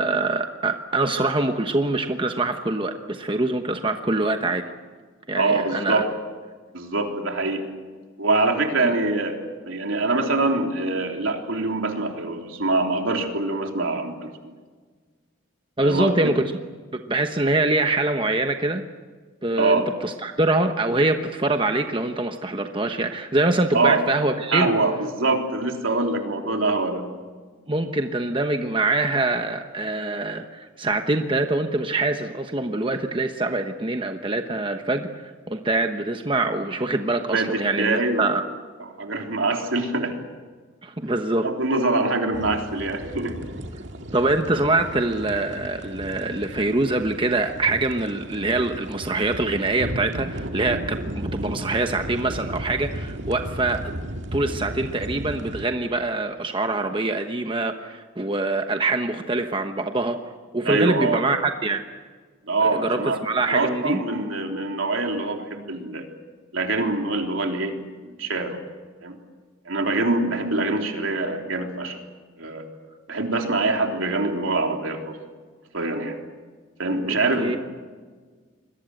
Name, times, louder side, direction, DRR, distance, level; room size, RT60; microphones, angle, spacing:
voice 1, 0.0-4.6 5.3-6.0 8.8-9.0 15.8-16.4 16.9-18.8 19.4-24.7 27.7-38.4 40.8-41.5 44.1-53.8 54.3-60.2 60.5-61.8 62.6-64.0 77.4-77.6, right 2 dB, 25° right, 6 dB, 1.1 m, -24 dB
voice 2, 5.3-6.1 6.7-7.7 8.2-9.4 9.6-14.3 15.8-16.1 19.6-19.9 23.7-24.0 24.5-27.0 37.3-38.3 39.0-40.2 41.0-43.4 60.6-61.2 62.4-63.2 63.5-66.1 66.5-67.8 68.0-68.6 69.0-69.1 69.7-72.0 72.4-72.7 73.1-75.2 75.7-76.2 76.8-77.6, right 2 dB, 80° right, 3 dB, 3.6 m, -24 dB
sound 1, 42.3-55.7, right 1 dB, 60° right, 2.1 m, -34 dB
28.0 x 21.5 x 7.9 m, 1.5 s
head